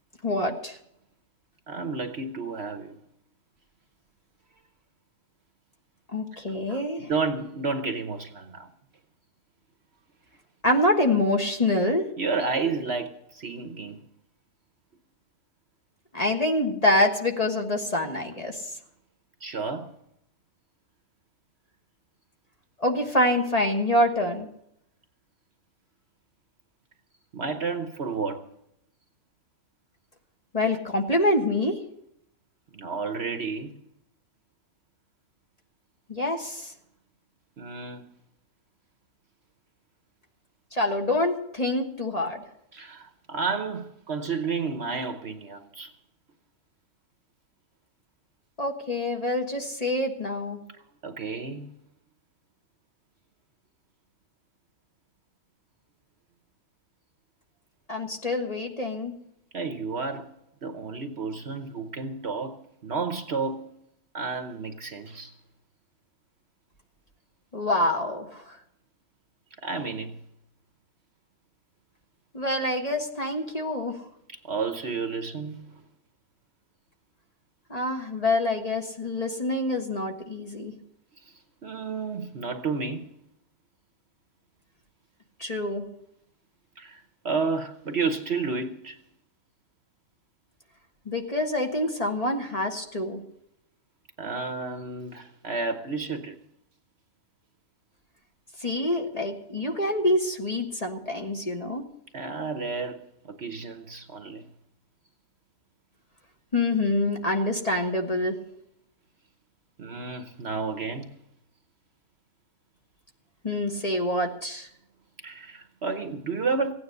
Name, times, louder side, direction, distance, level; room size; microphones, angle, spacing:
voice 1, 0.2-0.8 6.1-7.1 10.6-12.1 16.1-18.7 22.8-24.5 30.5-31.8 36.1-36.7 40.7-42.4 48.6-50.6 57.9-59.1 67.5-68.6 72.3-74.0 77.7-80.7 85.4-85.8 91.0-93.2 98.6-101.8 106.5-108.4 113.4-114.7, left 1 dB, 25° left, 1.4 m, -26 dB
voice 2, 1.7-3.0 6.3-8.7 12.2-14.1 19.4-19.9 27.3-28.5 32.7-33.7 37.6-38.0 42.7-45.9 50.7-51.7 59.5-60.3 60.6-63.8 64.1-65.3 69.6-70.2 72.5-72.7 74.3-75.6 79.5-79.7 81.2-83.1 86.8-89.0 94.2-96.4 102.1-104.4 109.8-111.1 115.2-116.7, right 4 dB, 50° right, 1.1 m, -31 dB
16.0 x 9.5 x 6.7 m
omnidirectional pair, 1.5 m